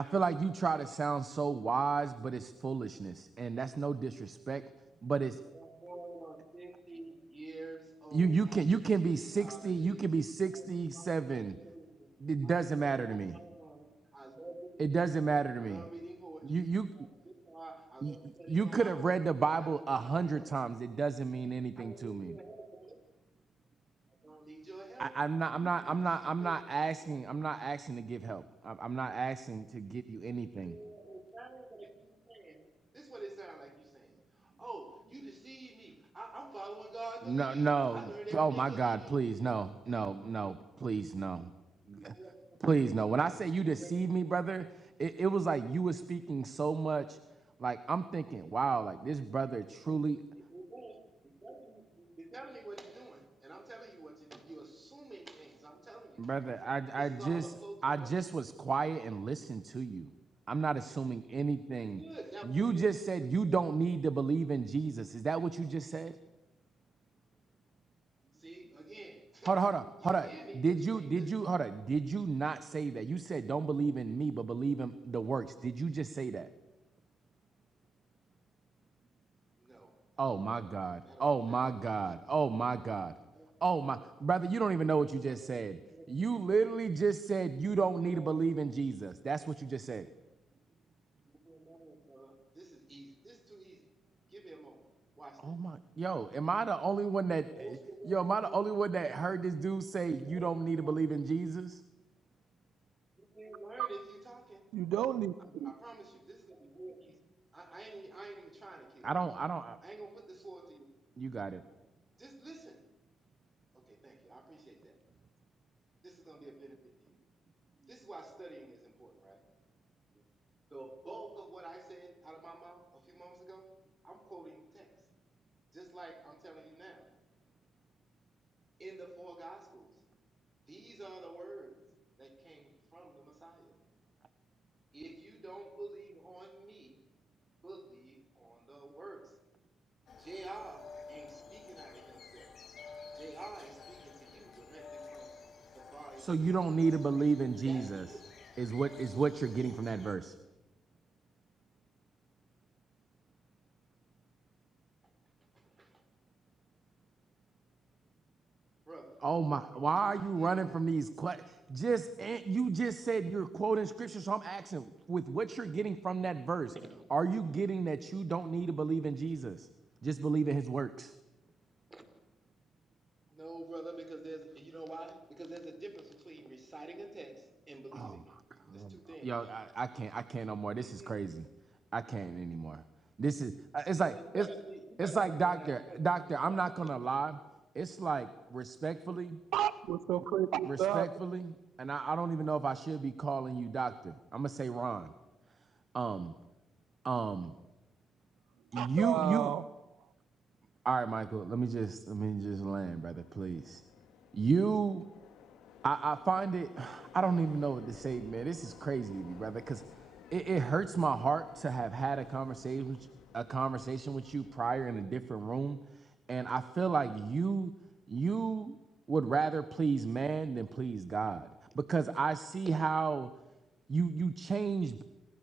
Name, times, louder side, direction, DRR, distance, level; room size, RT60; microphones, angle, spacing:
voice 1, 0.0-4.6 5.0-5.4 8.1-11.6 12.2-13.4 14.8-15.8 16.4-16.9 18.0-18.2 18.5-22.4 25.0-30.7 37.3-41.5 41.9-42.1 42.6-47.2 47.6-50.2 56.2-57.5 57.8-60.1 60.5-62.0 62.4-66.2 69.4-76.5 80.2-83.1 83.6-85.8 86.1-90.1 95.4-97.8 98.0-101.8 109.0-109.8 111.2-111.6 146.2-148.1 148.6-150.3 159.2-166.7 167.1-169.7 170.0-171.1 177.9-178.2 178.7-181.5 181.9-182.8 183.2-184.5 185.0-187.4 187.7-189.4 190.7-195.1 195.9-196.3 197.0-197.5 198.7-199.5 200.8-203.8 204.3-205.0 205.8-209.8 210.3-213.1 213.3-217.7 218.1-218.8 219.1-221.5 221.7-223.3 223.9-225.0, right 5 dB, 40° right, 13 dB, 1.3 m, -33 dB
voice 2, 5.5-10.0 10.5-10.7 10.9-12.1 12.4-15.1 15.6-16.6 16.9-19.8 20.1-20.5 21.8-23.0 24.2-25.1 25.7-27.1 30.6-39.5 42.1-43.1 43.7-44.5 50.4-56.3 57.0-58.2 61.7-63.4 68.3-69.5 70.0-71.3 79.6-79.9 80.3-80.4 81.0-81.6 83.3-83.5 84.7-85.5 85.8-86.8 87.9-88.7 91.4-93.9 94.3-94.9 95.2-95.6 97.6-98.6 100.1-101.0 103.1-104.7 105.4-107.2 107.5-109.1 109.8-110.9 112.2-112.8 113.7-115.0 116.0-117.2 117.9-119.4 120.1-120.2 120.7-123.7 124.0-124.9 125.7-127.1 128.8-129.9 130.7-131.8 132.2-133.8 134.9-137.0 137.6-139.3 140.2-142.5 143.1-145.3 145.7-146.8 147.7-148.2 155.5-155.9 158.9-159.2 160.0-160.6 166.8-167.0 171.9-172.0 173.3-178.4 178.7-179.4 180.8-181.2 183.9-186.0 186.2-186.9 222.6-222.9, right 2 dB, 20° right, 8 dB, 5.5 m, -49 dB
voice 3, 104.7-105.7 189.5-191.1 198.7-199.6, right 11 dB, 80° right, 15 dB, 0.9 m, -32 dB
sound 1, 140.1-150.2, left 4 dB, 55° left, 5.0 m, -52 dB
Subway metro underground, 202.7-215.1, left 8 dB, 85° left, 2.7 m, -56 dB
29.0 x 27.0 x 6.9 m, 0.97 s
cardioid pair, 90°, 0 cm